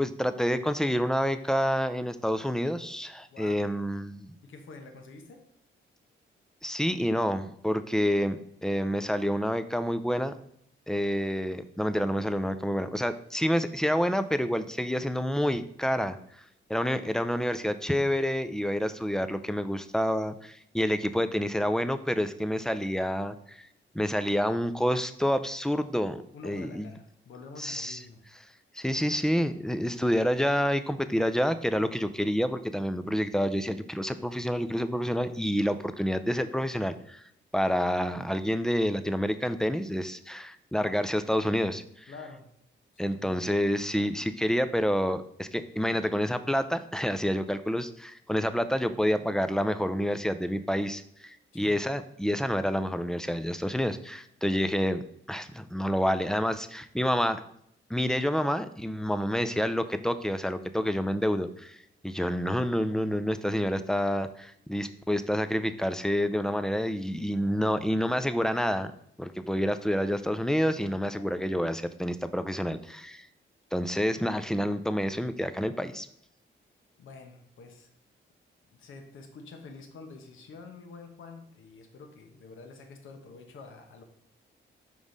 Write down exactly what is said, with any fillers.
Pues traté de conseguir una beca en Estados Unidos. Wow. em, ¿Y qué fue? ¿La conseguiste? sí y no, porque eh, me salió una beca muy buena. eh, no, mentira, no me salió una beca muy buena. O sea, sí, me, sí era buena, pero igual seguía siendo muy cara. Era una, era una universidad chévere, iba a ir a estudiar lo que me gustaba y el equipo de tenis era bueno, pero es que me salía, me salía un costo absurdo. Una eh, y- tonelada. Volvemos a lo mismo. Sí, sí, sí, e- estudiar allá y competir allá, que era lo que yo quería, porque también me proyectaba, yo decía, yo quiero ser profesional, yo quiero ser profesional, y la oportunidad de ser profesional para alguien de Latinoamérica en tenis es largarse a Estados Unidos. Claro. Entonces, sí, sí quería, pero es que imagínate, con esa plata, hacía yo cálculos, con esa plata yo podía pagar la mejor universidad de mi país. Y Sí. esa, y esa no era la mejor universidad de Estados Unidos. Entonces yo dije, "Ah, no, no lo vale". Además, mi mamá, miré yo a mamá y mi mamá me decía lo que toque, o sea, lo que toque, yo me endeudo. Y yo, no, no, no, no, no, esta señora está dispuesta a sacrificarse de una manera y, y no, y no me asegura nada, porque puedo ir a estudiar allá a Estados Unidos y no me asegura que yo voy a ser tenista profesional. Entonces, nada, al final tomé eso y me quedé acá en el país. Bueno, pues se te escucha feliz con tu decisión, mi buen Juan, y espero que de verdad le saques todo el provecho a, a lo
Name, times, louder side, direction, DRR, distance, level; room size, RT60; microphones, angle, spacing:
voice 1, 0.0-4.3 6.6-10.3 10.9-16.2 16.7-23.7 23.9-26.9 27.6-28.0 28.7-37.2 37.5-42.1 43.0-55.0 55.3-57.4 57.9-61.8 62.0-68.9 69.2-73.3 73.7-76.1, equal, 5° left, 11 dB, 0.3 m, -28 dB
voice 2, 3.3-3.6 4.4-5.4 26.3-28.2 42.1-42.5 42.9-43.4 51.5-51.8 77.0-77.9 78.7-84.0, left 4 dB, 80° left, 5 dB, 1.0 m, -47 dB
5.4 x 4.9 x 3.9 m, 0.71 s
cardioid pair, 105°, 20 cm